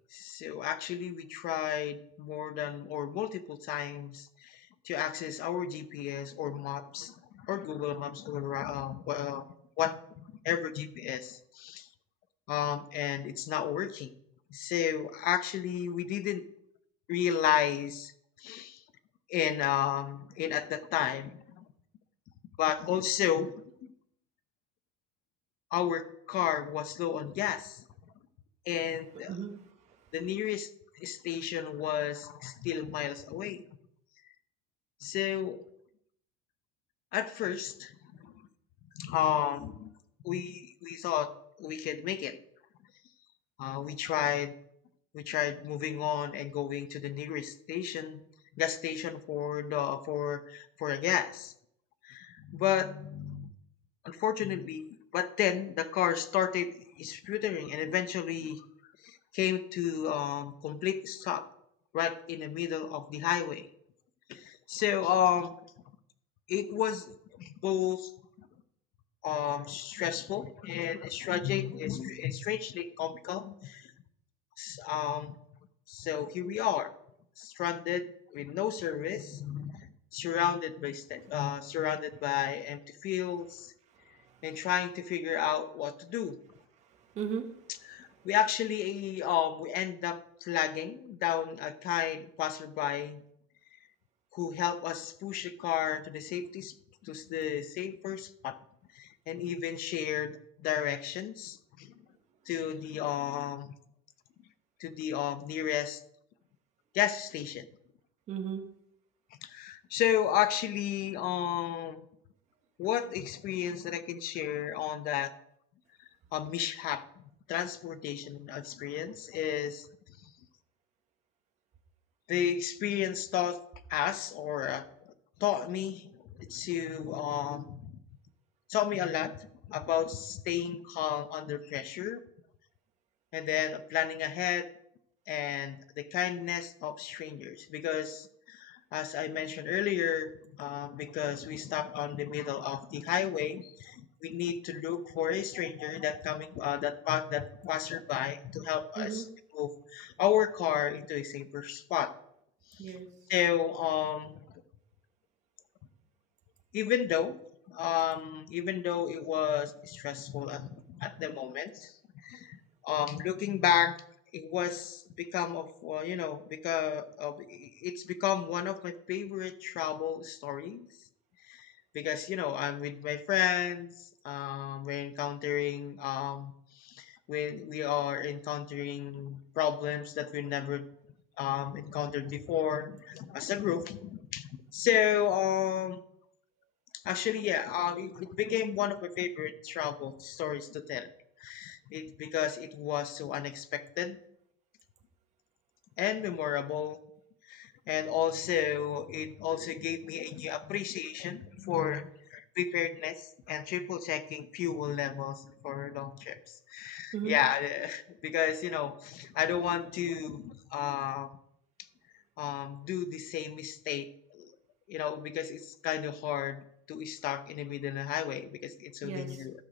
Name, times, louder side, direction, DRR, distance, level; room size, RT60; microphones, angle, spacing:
voice 1, 0.1-9.4 9.8-11.9 12.5-14.1 14.5-16.4 17.1-18.1 18.4-18.8 19.3-21.6 22.6-23.5 23.8-23.9 25.7-27.8 28.7-29.3 30.1-33.6 35.0-35.6 37.1-38.0 38.2-38.3 38.9-39.9 40.2-41.3 41.6-42.4 43.6-44.5 45.1-48.2 48.6-51.5 52.0-53.5 54.0-54.8 55.1-58.6 59.0-61.5 61.9-63.7 64.3-65.5 66.5-68.1 68.4-68.5 69.2-73.9 74.6-75.3 75.9-76.9 77.4-78.0 78.3-79.9 80.1-83.7 84.4-86.4 87.9-93.2 94.3-96.7 97.0-98.5 98.9-101.9 102.5-103.7 104.8-106.0 106.9-107.7 109.4-112.0 112.8-115.3 116.3-117.0 117.5-119.9 120.2-120.3 122.3-123.6 123.9-124.8 125.4-126.1 126.3-127.9 128.7-129.4 129.7-132.2 133.3-134.7 135.3-149.2 149.5-152.1 152.7-153.0 153.3-154.4 156.7-157.4 157.7-161.9 162.2-162.6 162.8-164.0 164.3-170.9 171.5-180.9 181.4-186.0 186.9-191.1 191.4-194.2 196.0-197.0 197.5-211.3 212.4-214.5 214.9-219.5, left 11 dB, 50° left, 12 dB, 0.9 m, -32 dB
voice 2, 29.3-30.1 83.9-84.4 86.9-87.7 88.2-88.3 108.3-108.6 148.9-149.3 152.8-153.1 207.1-207.4 219.0-219.5, right 8 dB, 40° right, 3 dB, 1.7 m, -38 dB
14.0 x 6.1 x 5.1 m, 0.72 s
cardioid pair, 140°, 19 cm